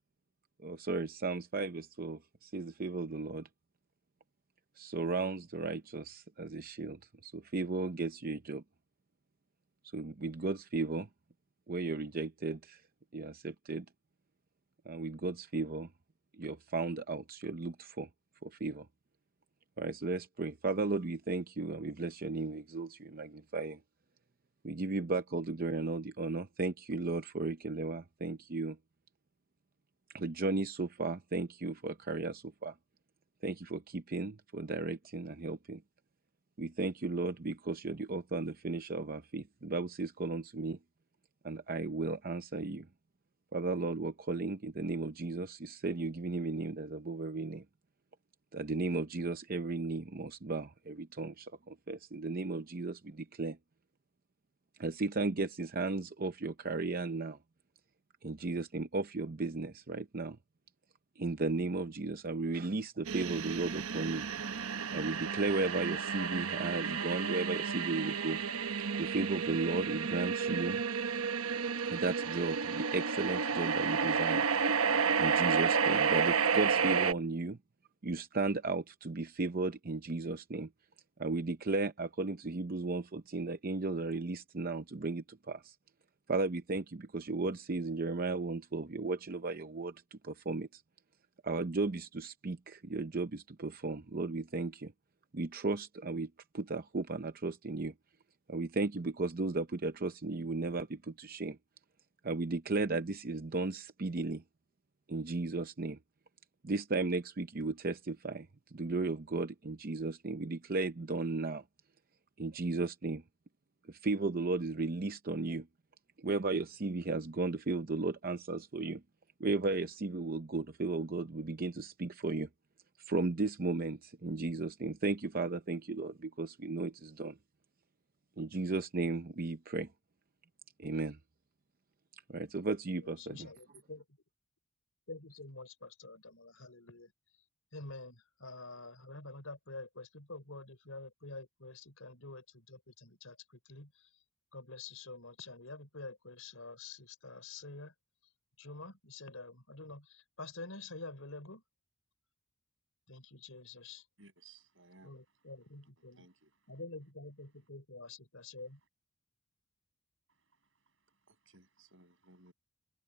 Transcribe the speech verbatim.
Oh, sorry, Psalms five verse twelve says the favor of the Lord surrounds the righteous as a shield. So favor gets you a job. So with God's favor, where you're rejected, you're accepted. And with God's favor, you're found out. You're looked for for favor. All right, so let's pray. Father, Lord, we thank you and we bless your name. We exalt you, we magnify you. We give you back all the glory and all the honor. Thank you, Lord, for Ekelewa. Thank you for the journey so far. Thank you for a career so far. Thank you for keeping, for directing and helping. We thank you, Lord, because you're the author and the finisher of our faith. The Bible says, call unto me and I will answer you. Father, Lord, we're calling in the name of Jesus. You said you're giving him a name that is above every name. That the name of Jesus, every knee must bow, every tongue shall confess. In the name of Jesus, we declare as Satan gets his hands off your career now, in Jesus' name, off your business right now, in the name of Jesus, and we release the favor of the Lord upon you. And we declare wherever your C V has gone, wherever your C V will go, the favor of the Lord will grant you that job, the excellent job that you desire, in Jesus' name. That if God's favor on you, you stand out to be favored in Jesus' name. And we declare, according to Hebrews one fourteen, that angels are released now to bring it to pass. Father, we thank you because your word says in Jeremiah one twelve, you're watching over your word to perform it. Our job is to speak. Your job is to perform. Lord, we thank you. We trust and we put our hope and our trust in you. And we thank you because those that put their trust in you will never be put to shame. And we declare that this is done speedily in Jesus' name. This time next week, you will testify to the glory of God in Jesus' name. We declare it done now in Jesus' name. The favor of the Lord is released on you. Wherever your C V has gone, the favor of the Lord answers for you. Wherever your C V will go, the favor of God will begin to speak for you from this moment in Jesus' name. Thank you, Father. Thank you, Lord, because we know it is done. In Jesus' name we pray. Amen. All right, over to you, Pastor. Thank you so much, Pastor Damola. Hallelujah. Amen. Uh, I have another prayer request. People of God, if you have a prayer request, you can do it to drop it in the chat quickly. God bless you so much. And we have a prayer request, uh, Sister Sarah Juma. He said, um, I don't know, Pastor Ernest, are you available? Thank you, Jesus. Yes, I am. Oh, yeah, thank you, so thank you. I don't know if you can help us to pray for our Sister Sarah. Okay, sorry. Let me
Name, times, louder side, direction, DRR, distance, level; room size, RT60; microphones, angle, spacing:
voice 1, 0.6-3.5 4.8-8.6 9.9-11.1 11.7-12.8 13.1-13.8 14.9-15.9 16.3-18.1 18.4-18.9 19.8-23.8 24.6-28.8 30.1-32.7 33.4-35.8 36.6-40.8 41.4-42.9 43.5-47.6 48.5-53.6 54.8-57.4 58.2-60.4 61.2-64.3 64.9-68.4 69.0-70.8 71.9-74.4 75.2-77.6 78.0-80.7 81.2-85.7 86.3-90.8 91.4-94.9 95.3-97.9 98.5-101.6 102.2-104.4 105.1-106.0 106.6-111.6 112.4-113.2 113.9-115.7 116.2-119.0 119.4-122.5 123.1-127.4 128.4-129.9 130.8-131.2 132.3-133.5, right 3 dB, 45° right, 0.7 m, -35 dB
sound 1, 63.1-77.1, right 6 dB, 80° right, 1.0 m, -31 dB
voice 2, 133.0-134.0 135.1-137.1 137.7-143.9 144.5-147.9 148.6-151.6 153.1-154.0 155.0-156.2 156.7-158.8, left 3 dB, 75° left, 5.0 m, -47 dB
voice 3, 154.2-155.2 155.6-156.6 161.3-162.5, right 3 dB, 60° right, 6.4 m, -61 dB
open air
head